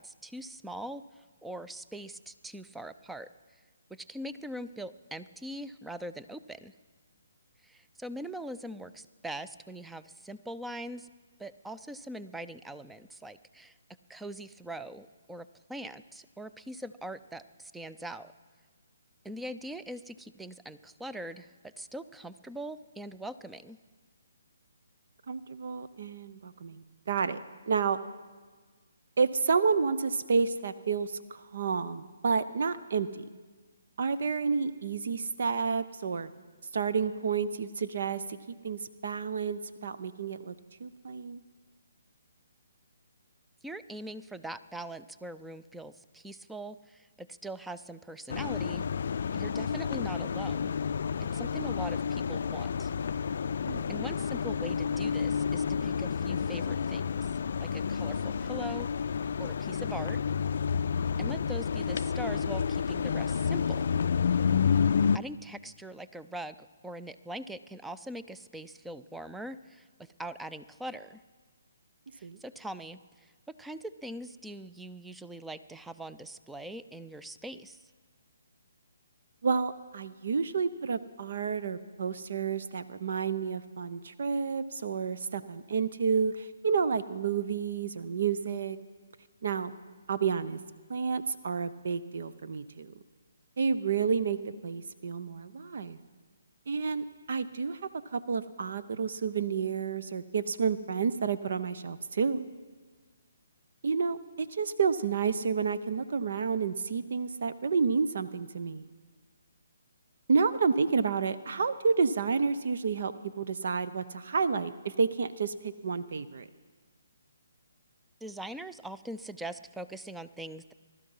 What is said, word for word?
too small or spaced too far apart, which can make the room feel empty rather than open. So minimalism works best when you have simple lines, but also some inviting elements like a cozy throw or a plant or a piece of art that stands out. And the idea is to keep things uncluttered, but still comfortable and welcoming. Comfortable and welcoming. Got it. Now, if someone wants a space that feels calm but not empty, are there any easy steps or starting points you'd suggest to keep things balanced without making it look too plain? You're aiming for that balance where room feels peaceful but still has some personality. You're definitely not alone. It's something a lot of people want. And one simple way to do this is to pick a few favorite things, like a colorful pillow or a piece of art, and let those be the stars while keeping the rest simple. Adding texture like a rug or a knit blanket can also make a space feel warmer without adding clutter. So tell me, what kinds of things do you usually like to have on display in your space? Well, I usually put up art or posters that remind me of fun trips or stuff I'm into, you know, like movies or music. Now, I'll be honest, plants are a big deal for me too. They really make the place feel more alive. And I do have a couple of odd little souvenirs or gifts from friends that I put on my shelves too. You know, it just feels nicer when I can look around and see things that really mean something to me. Now that I'm thinking about it, how do designers usually help people decide what to highlight if they can't just pick one favorite? Designers often suggest focusing on things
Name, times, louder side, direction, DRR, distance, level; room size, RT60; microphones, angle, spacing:
voice 1, 0.0-3.3 3.9-6.7 7.6-11.1 11.4-13.7 14.1-18.3 19.2-23.8 43.6-48.9 49.3-50.7 51.3-52.9 53.9-57.3 57.6-58.9 59.4-60.2 61.2-63.9 65.1-71.2 72.1-77.8 118.2-120.7, right 1 dB, 5° right, 12 dB, 0.5 m, -42 dB
voice 2, 25.3-27.4 27.7-28.0 29.2-33.3 34.0-36.3 36.7-38.4 38.6-40.6 40.8-41.4 53.7-53.9 72.2-72.4 79.4-88.8 89.4-89.7 90.1-90.6 90.9-92.9 93.6-96.0 96.7-97.8 98.1-102.4 103.8-108.9 110.3-116.5, right 5 dB, 60° right, 13 dB, 0.6 m, -30 dB
sound 1, 48.3-65.2, left 6 dB, 55° left, 0.4 m, -30 dB
19.5 x 12.5 x 5.5 m, 1.4 s
figure-of-eight pair, 140°, 0 cm